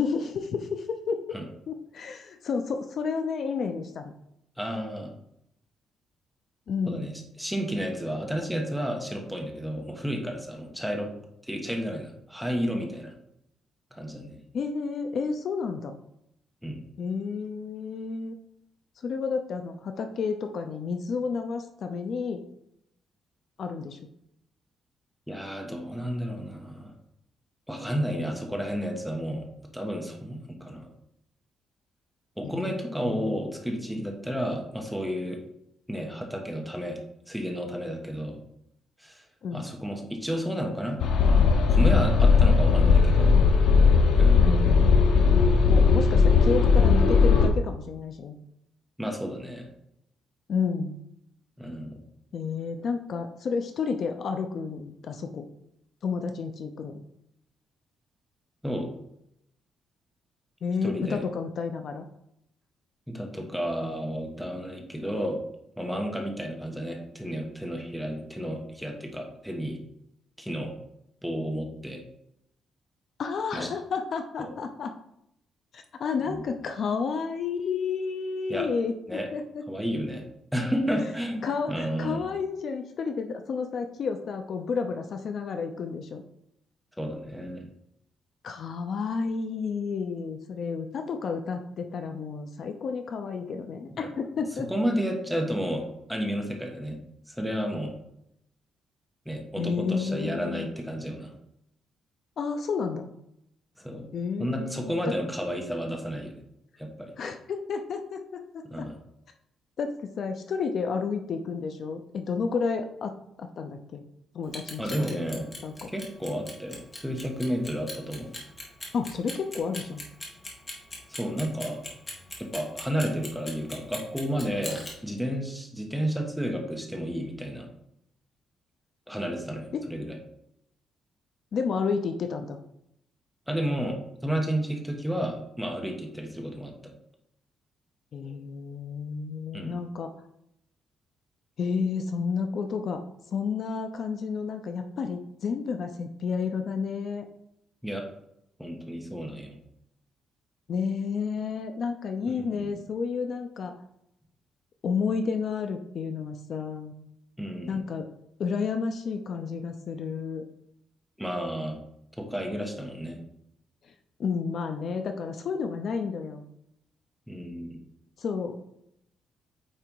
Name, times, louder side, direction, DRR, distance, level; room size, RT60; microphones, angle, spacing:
voice 1, 0.0-1.2 1.7-4.1 6.7-7.2 14.5-16.0 17.0-18.3 19.0-22.4 23.6-24.0 32.4-32.7 33.0-33.4 39.4-39.7 44.4-45.0 45.7-48.4 50.5-51.0 52.3-55.5 56.0-57.0 60.6-62.1 73.2-74.9 75.7-79.4 81.4-86.2 88.4-94.7 99.6-100.7 102.4-103.1 104.1-104.9 107.2-108.4 108.8-108.9 109.8-114.0 114.3-115.1 115.6-115.9 118.9-120.0 129.7-129.8 131.5-132.6 138.1-140.1 141.6-143.0 143.3-147.3 150.7-153.7 154.8-156.9 157.7-158.1 158.4-160.4 164.2-166.4 168.2-168.6, left 5 dB, 50° left, 6 dB, 0.6 m, -31 dB
voice 2, 4.6-5.1 6.8-11.1 11.4-13.1 13.9-14.4 16.6-16.8 25.3-26.9 27.7-29.5 29.7-30.9 32.4-35.4 35.9-37.0 37.3-38.4 39.0-39.2 39.5-41.0 41.7-43.3 44.2-44.4 49.0-49.7 51.6-52.0 58.6-58.9 60.8-61.2 63.1-65.4 65.8-69.8 70.4-70.7 71.2-72.0 73.5-73.7 74.4-74.6 76.3-76.4 78.5-78.7 79.1-79.3 79.7-82.2 87.0-87.7 93.9-94.1 94.7-97.0 97.3-97.9 99.2-101.3 103.8-104.1 104.4-106.4 106.8-107.1 108.7-108.9 114.8-115.5 115.9-118.3 121.1-121.8 122.4-127.7 129.1-130.2 133.5-134.0 134.2-136.9 139.5-139.8 147.8-148.0 148.6-149.6 152.3-152.7 157.4-157.8 161.2-161.8 162.2-163.2 167.3-167.8, equal, ahead, 1 dB, 1.2 m, -32 dB
sound 1, 41.0-47.5, left 5 dB, 80° left, 0.9 m, -18 dB
Clock, 114.4-124.9, left 2 dB, 20° left, 1.9 m, -39 dB
8.9 x 3.4 x 4.7 m, 0.78 s
cardioid pair, 145°, 0 cm